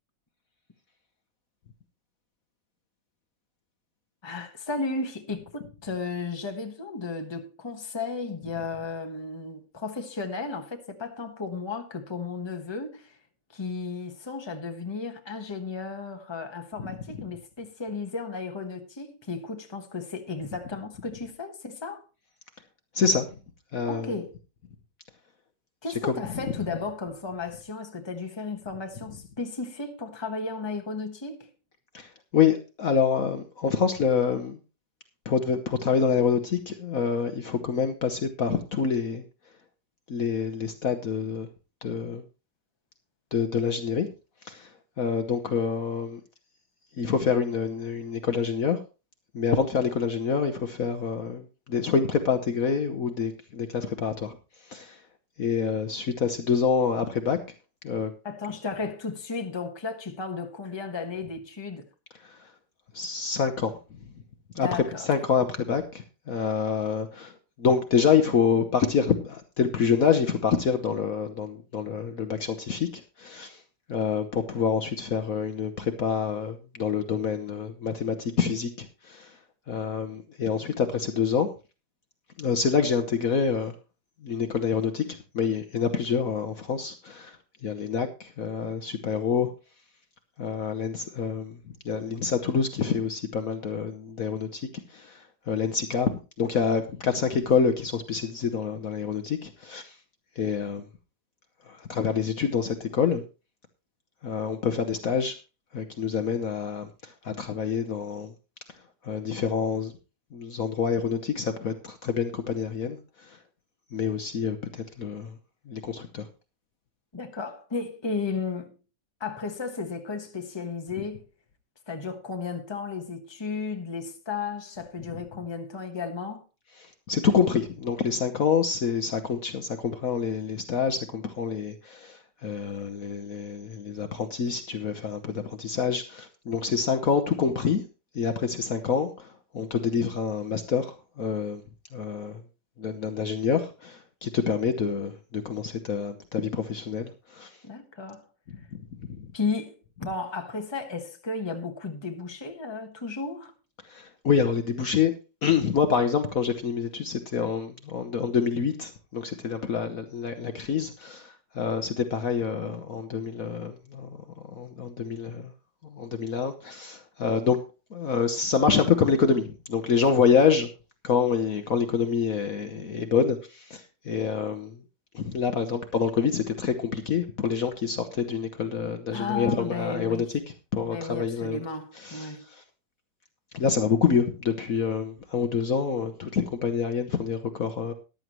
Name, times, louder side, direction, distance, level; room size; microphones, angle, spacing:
voice 1, 4.2-13.2 13.5-22.0 23.8-24.3 25.8-31.5 58.2-61.9 64.5-65.0 117.1-118.8 119.2-121.2 121.9-126.4 147.6-148.3 149.3-153.5 179.1-180.3 180.8-182.5, left 4 dB, 15° left, 1.1 m, -34 dB
voice 2, 22.9-23.4 23.7-24.2 26.0-26.4 31.9-34.6 35.2-39.2 40.1-41.5 41.8-42.2 43.3-44.1 44.4-46.2 47.0-48.8 49.3-54.4 54.6-55.0 55.4-57.4 57.8-58.1 62.2-62.5 62.9-63.7 64.6-64.7 65.0-73.6 73.9-79.4 79.7-81.5 82.4-83.7 84.2-87.4 87.6-89.5 90.4-96.1 96.4-100.0 100.4-100.8 101.7-103.2 104.2-105.3 105.7-108.3 109.0-109.9 110.3-113.4 113.9-115.4 115.7-116.3 126.8-137.8 138.1-141.6 141.9-142.4 142.8-147.6 148.7-149.3 153.9-155.1 155.4-164.2 164.5-165.5 165.8-167.6 167.9-170.7 171.0-174.8 175.1-180.3 180.7-181.6 182.0-182.6 183.5-187.9, left 6 dB, 55° left, 1.2 m, -27 dB
14.0 x 11.0 x 3.0 m
omnidirectional pair, 2.0 m